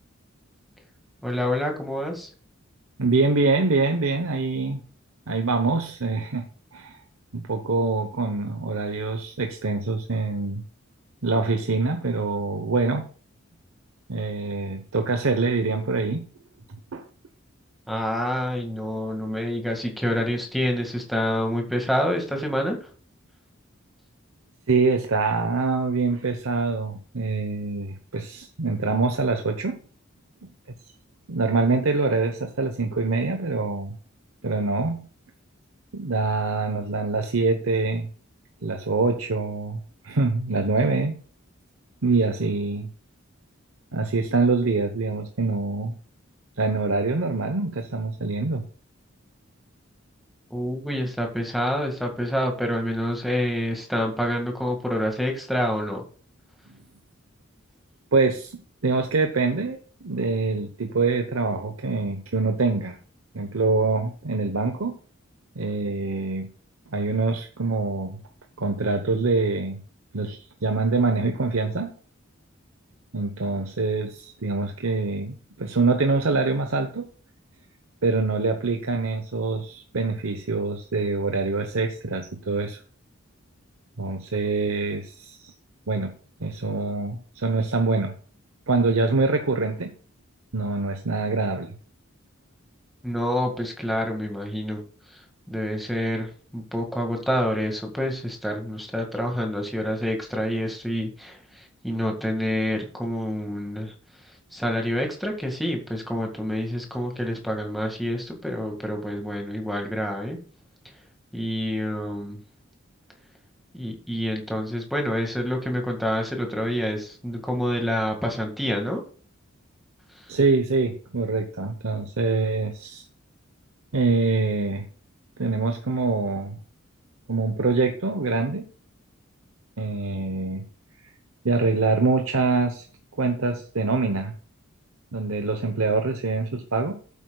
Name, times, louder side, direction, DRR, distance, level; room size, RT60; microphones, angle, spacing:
voice 1, 1.2-2.3 17.9-22.9 50.5-56.0 93.0-94.8 95.1-95.2 95.5-103.9 104.5-110.4 111.3-112.4 113.7-119.0 120.2-120.3, equal, ahead, 2 dB, 1.8 m, -27 dB
voice 2, 3.0-4.8 5.3-7.0 7.3-10.6 11.2-13.1 14.1-16.3 16.9-17.0 24.7-29.8 31.3-33.9 34.4-35.0 35.9-38.1 38.6-41.2 42.0-42.9 43.9-46.0 46.6-48.6 58.1-63.0 63.3-65.0 65.6-66.5 66.9-68.2 68.6-69.8 70.1-71.9 73.1-77.1 78.0-82.8 84.0-85.5 85.9-86.1 86.4-88.1 88.7-89.9 90.5-91.7 120.3-123.0 123.9-124.9 125.4-126.6 127.3-128.6 129.8-130.6 131.0-131.1 131.4-132.9 133.2-134.3 135.1-136.9, right 3 dB, 85° right, 6 dB, 0.9 m, -25 dB
14.5 x 8.3 x 2.3 m, 0.42 s
head